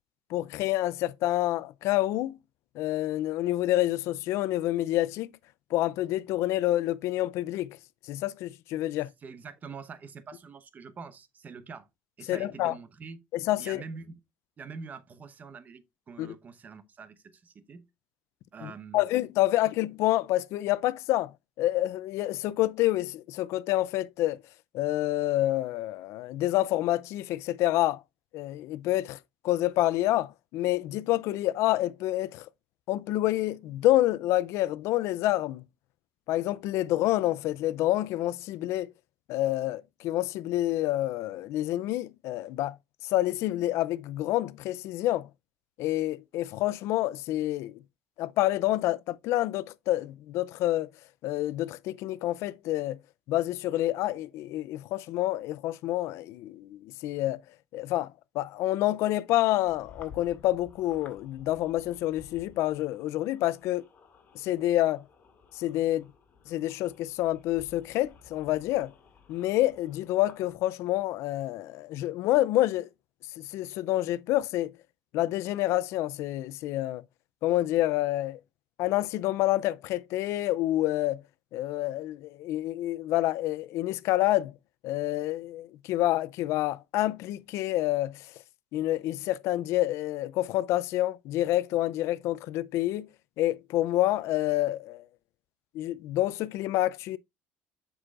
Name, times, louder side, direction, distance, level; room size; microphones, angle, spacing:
voice 1, 0.3-2.4 2.8-5.3 5.7-7.8 8.1-9.1 12.3-12.8 13.3-13.8 16.2-16.4 18.6-24.4 24.7-28.0 28.3-29.2 29.4-32.5 32.9-35.6 36.3-38.9 39.3-42.8 43.0-45.3 45.8-47.8 48.2-50.9 51.2-53.0 53.3-57.4 57.7-63.8 64.3-65.0 65.5-66.1 66.5-68.9 69.3-72.9 73.4-74.7 75.1-77.0 77.4-78.4 78.8-81.2 81.5-84.5 84.8-88.3 88.7-93.1 93.4-95.0 95.7-97.2, left 15 dB, 75° left, 0.4 m, -28 dB
voice 2, 9.2-11.9 12.2-13.2 13.6-14.2 14.6-17.8 18.5-19.1, right 5 dB, 35° right, 1.0 m, -45 dB
Parque da Cidade - Fonte, 59.6-70.6, left 5 dB, 40° left, 2.1 m, -55 dB
7.6 x 6.2 x 2.4 m
cardioid pair, 115°, 5 cm